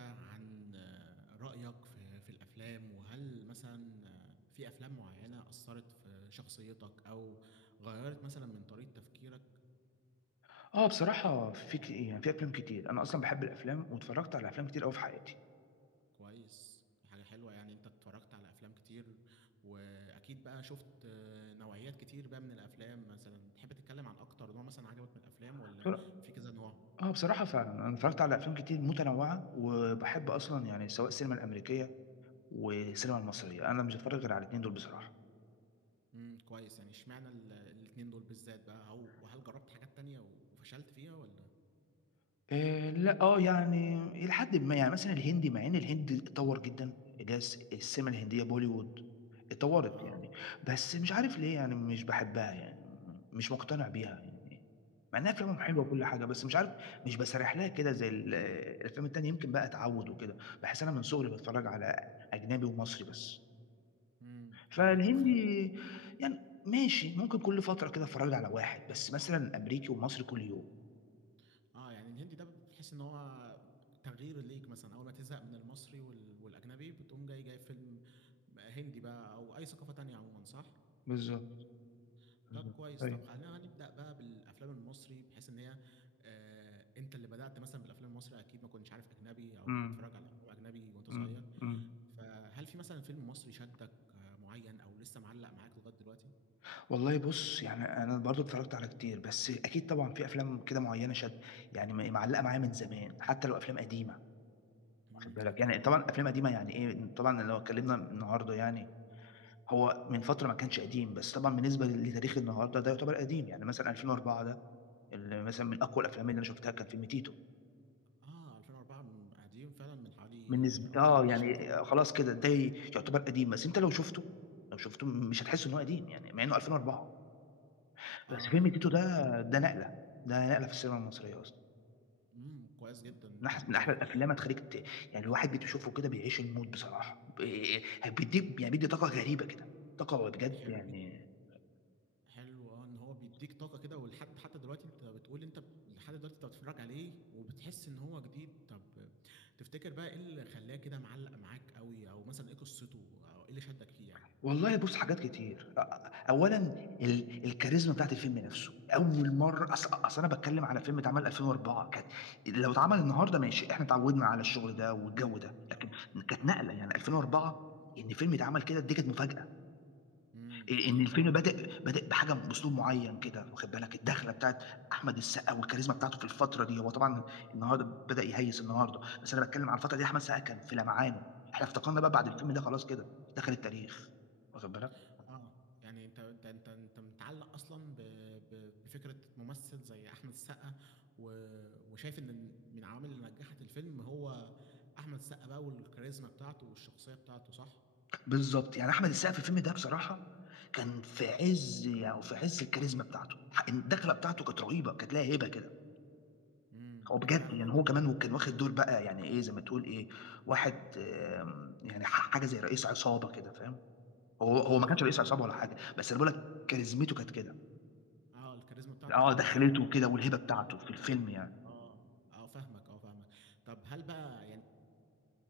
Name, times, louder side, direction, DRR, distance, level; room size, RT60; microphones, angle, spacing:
voice 1, 0.0-9.4 16.2-26.8 36.1-41.5 49.9-50.2 55.6-55.9 64.2-65.4 71.4-73.7 74.0-80.7 82.2-91.9 92.2-96.3 105.1-106.0 118.2-121.5 128.3-128.8 129.1-129.5 132.3-134.2 140.5-141.0 142.3-154.3 165.7-166.0 166.4-166.6 170.3-171.5 182.2-182.5 184.9-185.5 185.8-197.8 206.7-207.8 214.7-215.2 218.3-219.1 219.5-220.2 220.5-221.1 221.6-224.6, right 4 dB, 55° right, 12 dB, 0.5 m, -52 dB
voice 2, 10.5-15.2 25.8-26.0 27.0-31.9 32.5-35.1 42.5-48.9 49.5-54.6 55.1-62.0 62.3-63.4 64.7-70.6 81.1-81.4 82.5-82.7 83.0-83.2 89.7-90.0 91.1-91.3 91.6-91.8 96.6-104.2 105.4-108.9 109.7-114.6 115.1-117.3 120.5-124.2 124.7-127.0 128.0-129.9 130.3-131.5 133.4-139.5 140.0-141.1 154.4-165.5 165.8-167.6 168.0-169.5 170.7-181.2 181.5-183.1 183.4-184.1 184.5-184.9 198.3-200.2 200.5-203.3 203.5-205.7 207.1-213.8 214.4-217.5 219.1-221.6, left 7 dB, 70° left, 18 dB, 0.4 m, -34 dB
26.0 x 9.9 x 3.8 m, 2.6 s
head